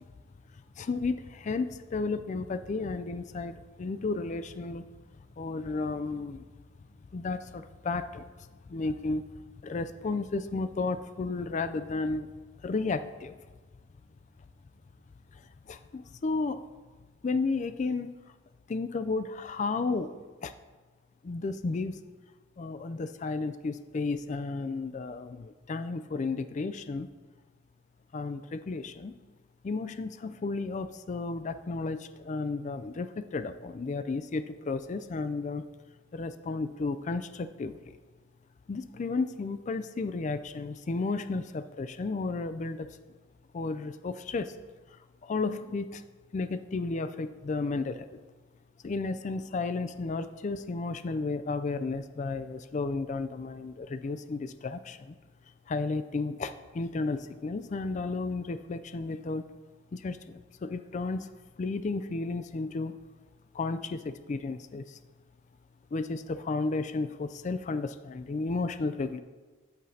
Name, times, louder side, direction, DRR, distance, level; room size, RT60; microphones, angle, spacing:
voice 1, 0.8-4.8 5.4-6.4 7.1-9.2 9.6-12.3 12.6-13.4 15.3-16.6 17.2-18.1 18.7-20.1 20.4-20.5 21.2-22.0 22.6-27.1 28.1-29.2 29.6-35.7 36.1-38.0 38.7-42.9 43.5-44.5 44.9-46.0 46.3-48.2 48.8-55.1 55.7-59.5 59.9-61.3 61.6-63.0 63.5-65.0 65.9-69.2, left 3 dB, 35° left, 11 dB, 0.3 m, -33 dB
13.5 x 6.0 x 2.8 m, 1.4 s
head